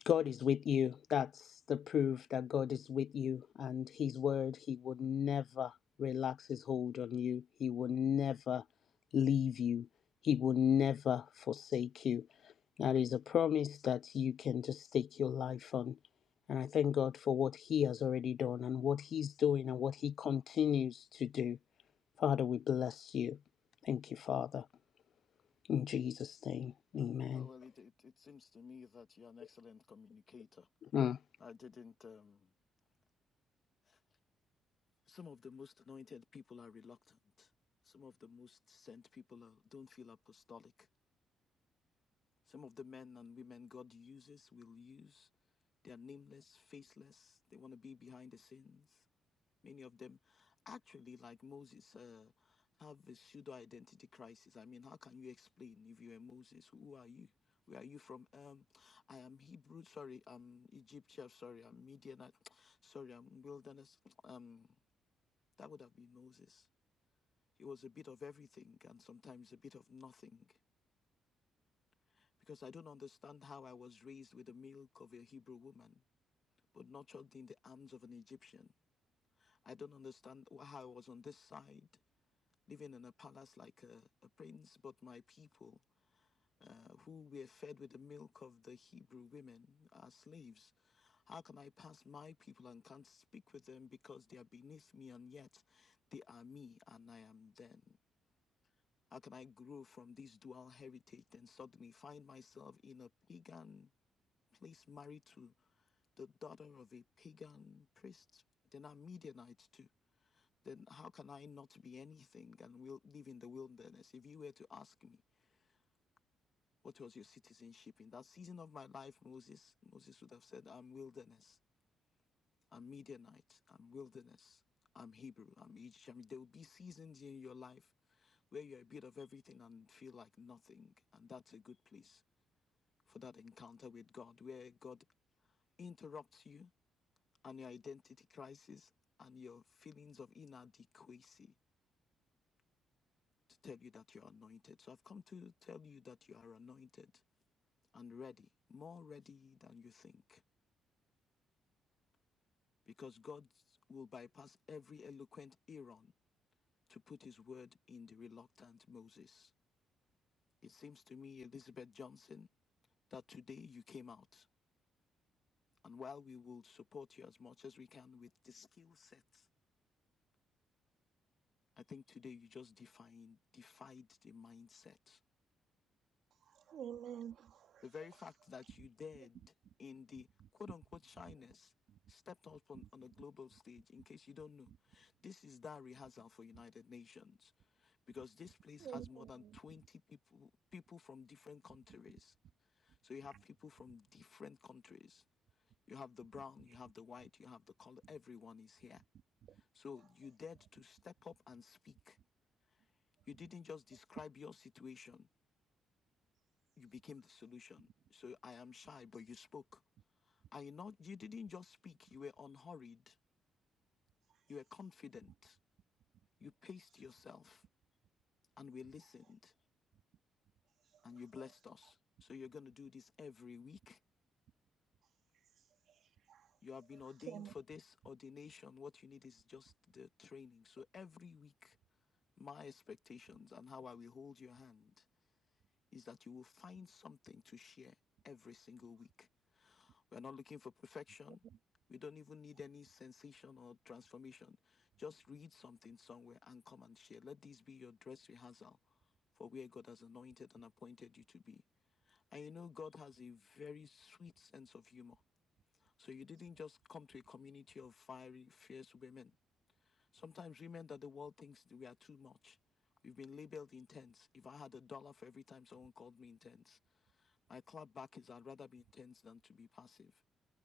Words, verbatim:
God is with you. That's the proof that God is with you. And his word, he would never relax his hold on you. He will never leave you. He will never forsake you. That is a promise that you can just stake your life on. And I thank God for what he has already done and what he's doing and what he continues to do. Father, we bless you. Thank you, Father. In Jesus' name, amen. Well, it, it, it seems to me that you're an excellent communicator. Mm. I didn't... Um, some of the most anointed people are reluctant. Some of the most sent people are, don't feel apostolic. Some of the men and women God uses will use. They are nameless, faceless. They want to be behind the scenes. Many of them, actually, like Moses, uh, have a pseudo-identity crisis. I mean, how can you explain if you are Moses? Who are you? Where are you from? Um, I am Hebrew, sorry, I'm Egyptian, sorry, I'm Midianite, sorry, I'm wilderness. Um, that would have been Moses. He was a bit of everything and sometimes a bit of nothing. Because I don't understand how I was raised with the milk of a Hebrew woman, but nurtured in the arms of an Egyptian. I don't understand how I was on this side, living in a palace like a, a prince, but my people, uh, who were fed with the milk of the Hebrew women, are slaves. How can I pass my people and can't speak with them because they are beneath me and yet they are me and I am them? How can I grow from this dual heritage and suddenly find myself in a pagan place married to the daughter of a pagan priest? Then I'm Midianite too. Then how can I not be anything and will live in the wilderness? If you were to ask me, what was your citizenship in that season of my life, Moses? Moses would have said, I'm wilderness. I'm Midianite. I'm wilderness. I'm Hebrew. I'm Egyptian. I mean, there will be seasons in your life where you're a bit of everything and feel like nothing. And that's a good place for that encounter with God, where God interrupts you and your identity crisis and your feelings of inadequacy to tell you that you're anointed. So I've come to tell you that you are anointed and ready, more ready than you think. Because God will bypass every eloquent Aaron to put his word in the reluctant Moses. It seems to me, Elizabeth Johnson, that today you came out. And while we will support you as much as we can with the skill set, I think today you just defined, defied the mindset. Amen. The very fact that you dared, in the quote-unquote shyness, stepped up on, on a global stage. In case you don't know, this is that rehearsal for United Nations, because this place has more than twenty people, people from different countries. So you have people from different countries. You have the brown, you have the white, you have the color. Everyone is here. So you dared to step up and speak. You didn't just describe your situation. You became the solution. So I am shy, but you spoke. I not you didn't just speak, you were unhurried. You were confident. You paced yourself. And we listened. And you blessed us. So you're going to do this every week. You have been ordained for this ordination. What you need is just the training. So every week, my expectations and how I will hold your hand is that you will find something to share every single week. We're not looking for perfection. We don't even need any sensation or transformation. Just read something somewhere and come and share. Let this be your dress rehearsal for where God has anointed and appointed you to be. And you know, God has a very sweet sense of humor. So you didn't just come to a community of fiery, fierce women. Sometimes women that the world thinks we are too much. We've been labeled intense. If I had a dollar for every time someone called me intense, my clap back is I'd rather be intense than to be passive.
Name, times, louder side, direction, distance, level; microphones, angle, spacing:
voice 1, 0.1-8.6 9.1-9.9 10.2-12.5 12.8-16.0 16.5-21.6 22.2-23.4 23.8-24.7 25.7-27.5 30.9-31.2, left 9 dB, 65° left, 0.4 m, -34 dB
voice 2, 27.3-30.7 31.4-32.5 33.9-34.0 35.1-37.5 37.8-40.9 42.5-45.3 45.8-49.1 49.6-57.3 57.7-64.7 65.6-66.7 67.6-70.6 72.1-76.0 76.7-78.7 79.4-81.9 82.7-85.8 86.1-86.3 86.6-98.0 99.1-103.9 104.5-105.9 106.2-108.4 108.7-109.9 110.2-115.8 116.8-121.6 122.7-124.6 124.9-132.2 133.1-135.1 135.8-136.7 137.4-138.9 139.2-141.5 143.6-147.1 147.9-150.4 152.9-156.1 156.9-159.5 160.6-162.5 163.1-164.5 165.8-169.5 171.8-175.2 177.8-179.4 179.8-180.3 180.5-181.7 182.1-192.3 192.8-195.2 195.9-199.0 199.5-202.2 203.3-205.3 206.8-209.8 210.2-213.2 214.5-215.6 216.4-217.6 218.6-219.5 221.0-224.0 226.6-231.8 232.4-235.0 235.9-238.0 238.2-239.3 239.5-241.4 241.9-249.0 249.4-251.6 252.1-255.2 255.8-259.4 259.9-262.6 263.0-270.2, left 6 dB, 45° left, 2.5 m, -54 dB
voice 3, 176.5-177.8 181.9-182.0 188.8-189.6 199.5-199.6 220.9-221.0 226.3-226.5 227.3-227.5, right 9 dB, 70° right, 2.2 m, -48 dB
cardioid pair, 90°, 0 cm